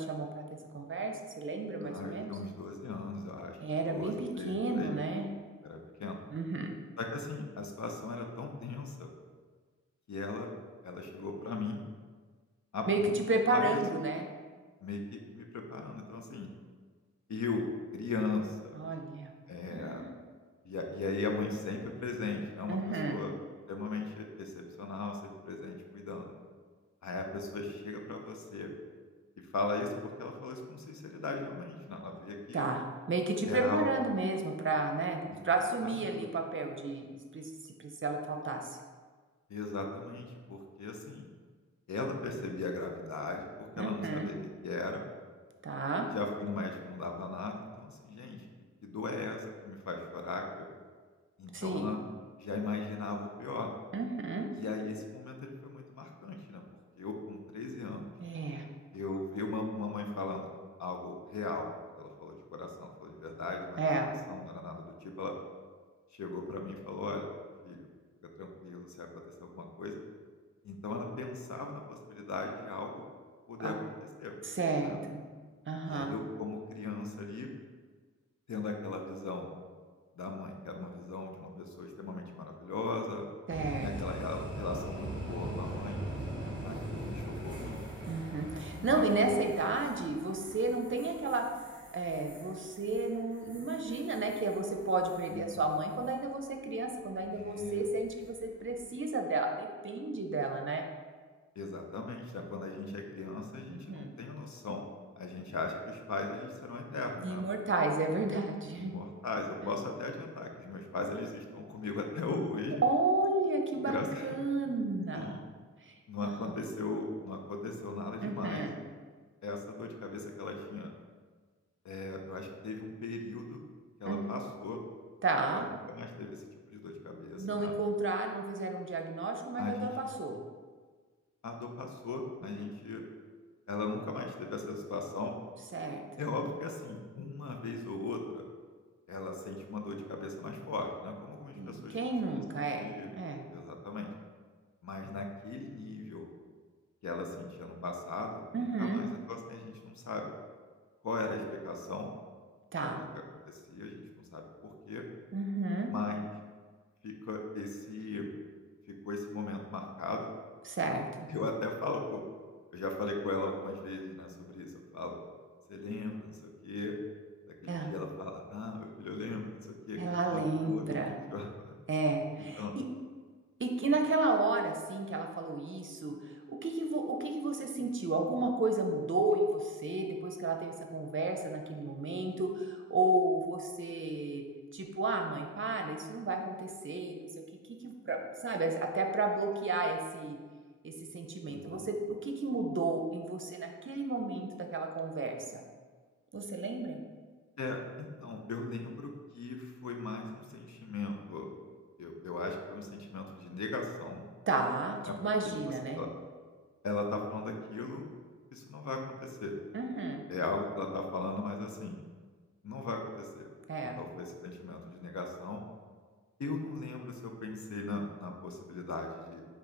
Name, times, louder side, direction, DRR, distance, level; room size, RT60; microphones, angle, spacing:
voice 1, 0.0-2.4 3.6-5.3 6.3-6.7 12.9-14.3 18.8-19.3 19.7-20.1 22.7-23.2 32.5-37.5 37.8-38.6 43.8-44.3 45.6-46.1 51.5-51.9 53.9-54.5 58.2-58.7 63.8-64.1 73.6-73.8 74.4-75.2 75.7-76.1 83.5-83.9 88.1-91.4 91.9-100.8 103.7-104.1 107.2-108.9 109.6-109.7 112.8-114.0 114.2-115.4 115.9-116.0 116.2-116.5 118.2-118.7 124.1-124.2 125.2-125.7 127.4-130.4 132.5-132.6 135.7-136.0 141.5-143.5 148.5-149.0 152.7-153.0 155.3-155.9 160.7-161.3 167.7-167.9 170.0-171.2 171.9-172.8 173.6-176.2 176.5-184.4 184.7-187.3 187.8-190.4 190.8-195.6 196.3-197.0 204.5-206.0 209.7-210.2 213.7-214.0, right 2 dB, 40° right, 4 dB, 0.6 m, -32 dB
voice 2, 1.8-4.9 5.6-6.2 7.0-9.1 10.1-10.5 10.8-11.8 12.7-13.1 13.5-13.8 14.8-16.5 17.3-17.7 17.9-18.8 19.5-20.0 20.6-22.8 23.1-23.3 23.7-26.3 27.0-28.7 29.5-32.7 33.5-33.9 35.2-35.4 35.8-36.3 39.5-41.2 41.9-44.3 44.6-45.0 46.1-48.4 48.8-50.7 51.4-52.0 52.4-53.7 54.5-56.6 57.0-58.0 58.9-60.5 60.8-61.7 62.0-63.9 64.3-65.3 66.2-67.3 67.6-67.9 68.4-69.1 69.4-70.0 70.6-73.1 73.5-73.7 74.2-74.3 74.8-75.0 75.8-77.5 78.5-79.5 80.2-83.3 83.8-86.0 86.6-87.8 88.4-89.4 95.2-95.6 97.2-97.8 101.6-104.8 105.2-107.5 108.7-112.8 113.8-114.3 115.1-115.4 116.1-118.7 119.4-120.9 121.8-123.7 124.0-124.8 125.5-127.7 129.6-129.9 131.4-133.0 133.7-135.3 136.2-138.4 139.1-142.0 142.3-142.4 142.8-143.1 143.5-144.1 144.8-146.3 147.0-150.3 151.0-152.1 152.8-152.9 153.1-154.0 154.3-155.0 155.9-156.2 157.0-158.3 159.0-160.3 161.3-162.2 162.7-165.2 165.7-167.0 167.6-170.0 170.3-171.7 172.6-172.8 191.5-191.9 197.6-201.5 202.0-204.3 205.0-205.1 205.4-205.5 205.9-206.1 206.8-208.1 208.5-209.6 210.3-212.0 212.6-213.5 213.8-215.6 216.4-219.4, left 3 dB, 70° left, 3 dB, 0.6 m, -38 dB
sound 1, 83.5-95.3 95.7-96.1 98.0-98.4, right 1 dB, 15° right, 1.1 m, -42 dB
5.5 x 2.4 x 3.8 m, 1.5 s
cardioid pair, 55°, 30 cm